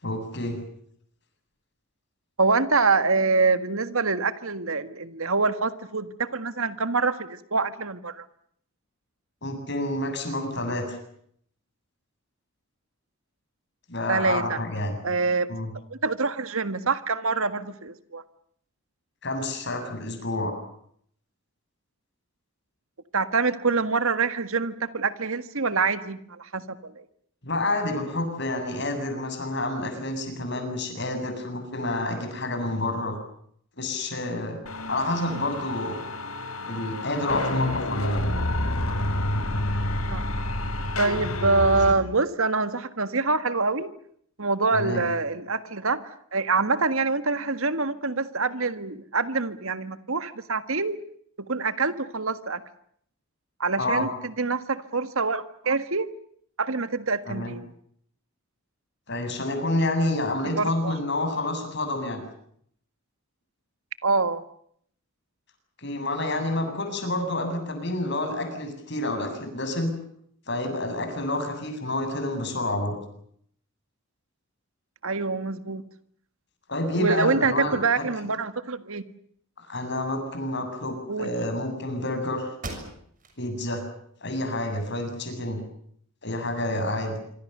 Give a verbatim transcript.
اوكي. هو انت آه، بالنسبة للأكل ال- اللي هو الفاست فود، بتاكل مثلا كم مرة في الأسبوع أكل من بره؟ ممكن ماكسيموم ثلاثة، ده أعلى ثلاثة. حاجة يعني. آه، طب مم. وانت بتروح الجيم صح؟ كم مرة برضو في الأسبوع؟ خمس ساعات في الأسبوع. وبتعتمد كل مرة رايح الجيم بتاكل أكل هيلسي ولا عادي على حسب ولا ايه؟ لا عادي، بنحط يعني قادر مثلا هعمل أكل هيلثي تمام، مش قادر ممكن أجيب حاجة من بره. مش على حسب برضو القادر أقف في المطبخ ولا لأ. اه. طيب آه، بص انا هنصحك نصيحة حلوة قوي في موضوع ال- تمام. الاكل ده. آه، عامة يعني وانت رايح الجيم ممكن بس قبل ال... قبل م- يعني ما تروح بساعتين تكون اكلت وخلصت اكل، علشان اه. تدي لنفسك فرصة وقت كافي قبل ما تبدأ التمرين. تمام. طيب عشان يكون يعني دي عملية هضم برضه. إن هو خلاص اتهضم يعني. اه. اوكي، ما أنا يعني ما باكلش برضو قبل التمرين اللي هو الأكل الكتير أو الأكل الدسم، فيبقى الأكل اللي هو خفيف إن هو يتهضم بسرعة برضه. ايوه مظبوط. طيب إيه بقى ولو انت أنواع هتاكل بقى اكل من الأكل؟ بره هتطلب ايه؟ أنا ممكن أطلب قول. آه، ممكن برجر، بيتزا، أي حاجة، فرايد تشيكن، أي حاجة عادي.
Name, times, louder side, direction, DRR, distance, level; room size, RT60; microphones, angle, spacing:
voice 1, 0.0-0.6 9.4-11.0 13.9-15.0 15.5-15.7 19.2-20.6 27.4-33.2 33.8-34.6 34.9-36.0 36.6-38.2 44.7-45.0 53.8-54.1 57.3-57.5 59.1-62.2 65.8-69.9 70.5-73.0 76.7-78.1 79.6-82.5 83.4-83.8 84.2-85.6 86.2-87.2, left 1 dB, 50° left, 6 dB, 7.7 m, -28 dB
voice 2, 2.4-8.3 14.1-14.6 15.0-15.5 15.9-18.2 23.1-27.1 40.1-40.2 41.0-43.9 44.4-46.0 46.3-51.0 51.4-52.6 53.6-56.1 56.6-57.7 60.6-60.9 64.0-64.4 75.0-75.8 77.0-79.0 81.1-81.3, right 4 dB, 70° right, 12 dB, 1.8 m, -25 dB
sound 1, 34.7-41.9, left 1 dB, 80° left, 3.9 m, -29 dB
sound 2, 82.6-83.4 83.9-84.0 84.5-85.4, right 2 dB, 35° right, 6.7 m, -40 dB
26.5 x 25.5 x 6.8 m, 0.66 s
head